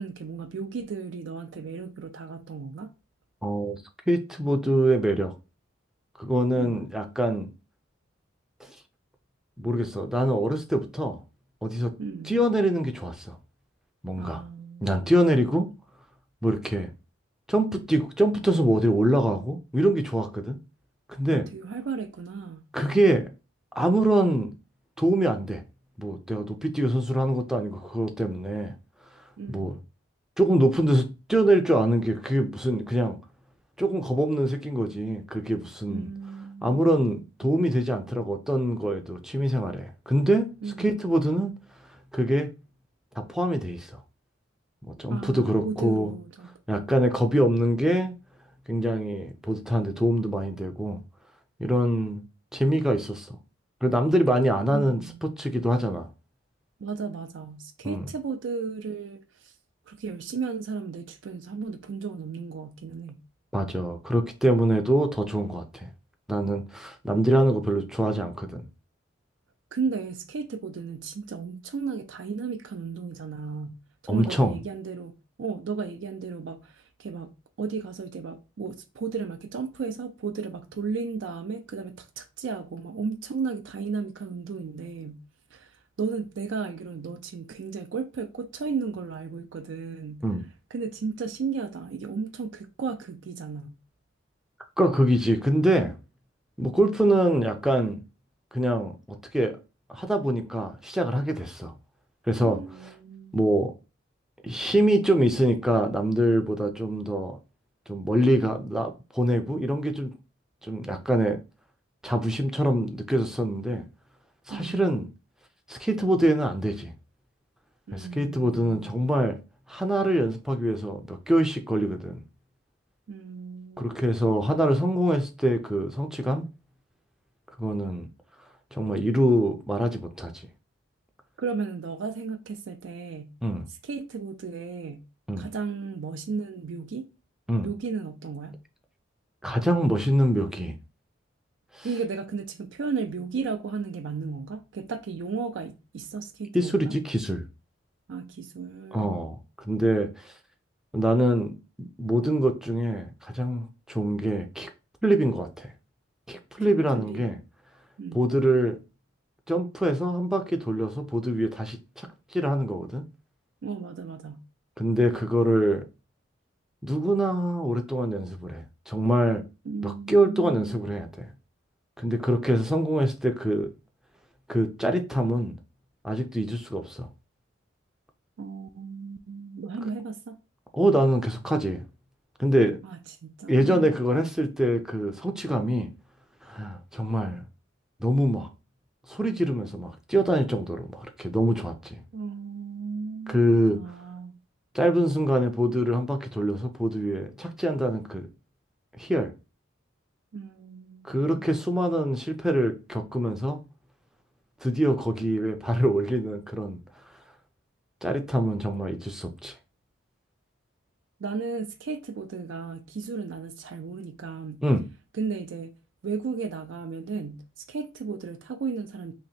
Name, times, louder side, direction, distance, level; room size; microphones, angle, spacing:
voice 1, 0.0-2.9 6.5-6.8 12.0-12.4 14.2-15.4 21.3-22.7 29.4-29.8 35.9-37.2 40.6-40.9 45.1-46.8 54.7-55.2 56.8-59.5 59.9-63.2 69.7-73.7 74.0-77.3 77.6-85.2 85.5-90.2 90.7-93.8 102.4-103.4 114.5-114.8 117.9-119.2 123.1-124.5 131.4-133.3 133.8-135.0 135.4-137.1 137.6-138.6 141.8-147.0 148.1-149.3 156.9-157.3 158.0-158.2 163.6-164.4 169.7-170.8 178.4-180.4 182.8-183.9 192.1-193.4 193.7-194.4 200.3-201.5 211.2-214.6 215.1-215.8 216.0-219.1, right 5 dB, 70° right, 0.4 m, -34 dB
voice 2, 3.4-3.8 4.1-5.3 6.2-7.5 9.6-11.2 11.6-11.9 12.3-13.4 14.0-14.4 14.8-15.7 16.4-16.9 17.5-20.6 21.1-21.5 22.7-23.3 23.8-24.5 25.0-25.6 26.0-28.7 29.5-29.8 30.4-33.2 33.8-36.1 36.6-40.5 40.8-41.5 42.1-42.5 43.2-44.0 44.8-46.1 46.7-48.1 48.7-51.0 51.6-52.2 52.5-53.3 53.8-56.1 57.8-58.0 63.5-65.9 66.3-68.7 74.1-74.5 90.2-90.4 94.8-95.9 96.6-98.0 98.5-99.0 99.3-99.6 99.9-101.7 102.3-102.6 103.3-103.7 104.4-107.4 107.9-110.1 110.6-111.4 112.0-113.8 114.5-115.1 115.7-116.9 117.9-119.4 119.7-122.2 123.8-126.5 127.6-128.1 128.7-130.3 133.4-133.6 135.3-135.5 137.5-137.7 139.4-140.7 141.7-141.9 146.5-147.4 148.9-149.4 149.6-150.3 150.9-154.7 155.0-155.7 156.3-157.4 158.1-158.8 159.5-162.1 162.3-163.1 164.8-165.8 166.8-169.4 169.8-171.3 172.0-173.7 174.5-175.6 176.0-177.1 180.8-181.8 182.4-182.8 183.5-185.9 186.4-187.4 188.0-188.5 189.1-192.0 193.3-193.8 194.7-198.3 199.0-199.3 201.1-203.6 204.6-206.8 208.0-209.5 214.6-214.8, right 1 dB, 5° right, 0.4 m, -24 dB
3.0 x 2.8 x 4.1 m
head